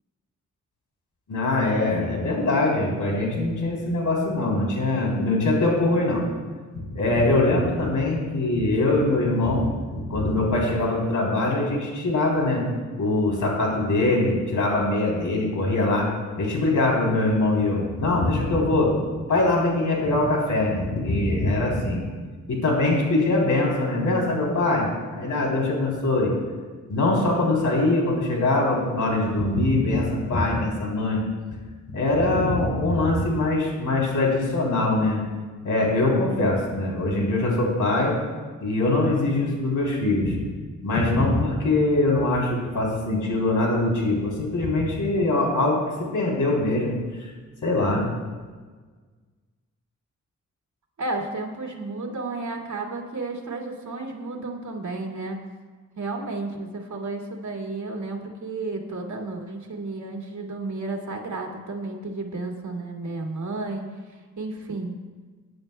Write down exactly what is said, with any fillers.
Ah, é, é verdade. Com a gente não tinha esse negócio, não. Não tinha, não tinha tempo ruim, não. É, eu lembro também que eu e meu irmão, quando meu pai chegava do trabalho, a gente tirava, né, o sapato dele, tirava a meia dele, corria lá. A gente brigava, meu irmão e eu. Não, deixa que eu vou. Vai lá, menininha, pegar o café, né? E era assim. E também a gente pedia a benção, né? Benção, meu pai. Aí lá, Deus te abençoe. Não só quando saía, quando chegava, na hora de dormir, benção pai, benção mãe. Era um lance mais, mais tradicional, né? É, eu confesso, né? Hoje em dia eu já sou pai e eu não exijo isso dos meus filhos. Mas não porque eu não acho que faça sentido ou nada do tipo. Simplesmente é algo que se perdeu mesmo. Sei lá. É, os tempos mudam e acaba que as tradições mudam também, né? Realmente, você falou isso daí, eu lembro que toda noite ali, antes de dormir, era sagrado também pedir bênção, né? Minha mãe, enfim.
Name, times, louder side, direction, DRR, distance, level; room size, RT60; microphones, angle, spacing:
voice 1, 1.3-6.2 6.7-12.6 13.0-16.1 16.4-18.9 19.3-22.0 22.5-26.3 26.9-31.2 31.9-35.2 35.6-38.1 38.6-40.4 40.8-47.0 47.6-48.0, left 2 dB, 75° left, -2 dB, 3.6 m, -22 dB
voice 2, 51.0-55.4 55.9-63.9 64.4-65.0, right 3 dB, 65° right, -1 dB, 2.4 m, -32 dB
21.0 x 10.5 x 2.3 m, 1.4 s
cardioid pair, 65°, 31 cm